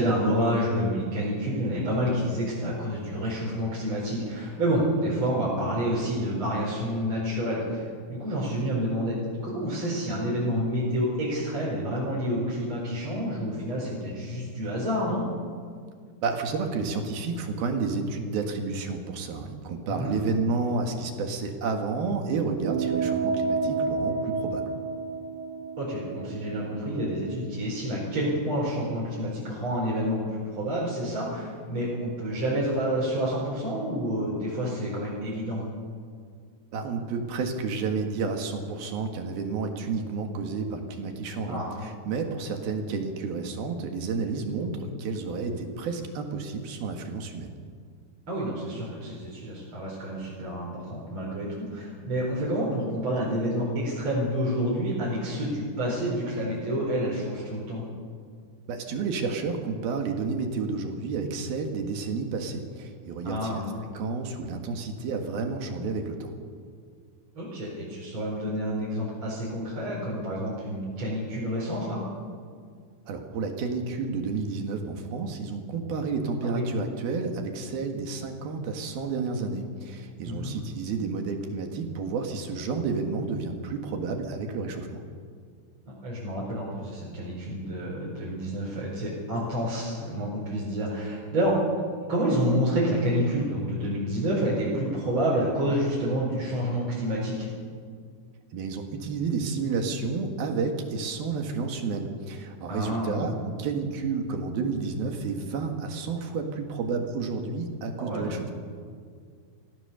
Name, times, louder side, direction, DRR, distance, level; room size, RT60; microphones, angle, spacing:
voice 1, 0.0-9.2 9.4-15.2 19.9-20.2 25.8-35.6 41.5-41.7 48.3-57.8 63.2-63.7 67.3-72.0 76.4-76.6 80.2-80.5 86.0-91.5 92.1-97.5 102.7-103.2 108.0-108.4, equal, 30° right, -6 dB, 5.1 m, -28 dB
voice 2, 16.2-24.7 36.7-47.5 58.7-63.6 64.0-66.3 73.1-85.0 98.5-108.5, right 4 dB, 65° right, 4 dB, 3.5 m, -31 dB
sound 1, 22.6-27.4, right 4 dB, 45° right, 1.3 m, -30 dB
26.0 x 16.0 x 6.9 m, 2.1 s
omnidirectional pair, 4.8 m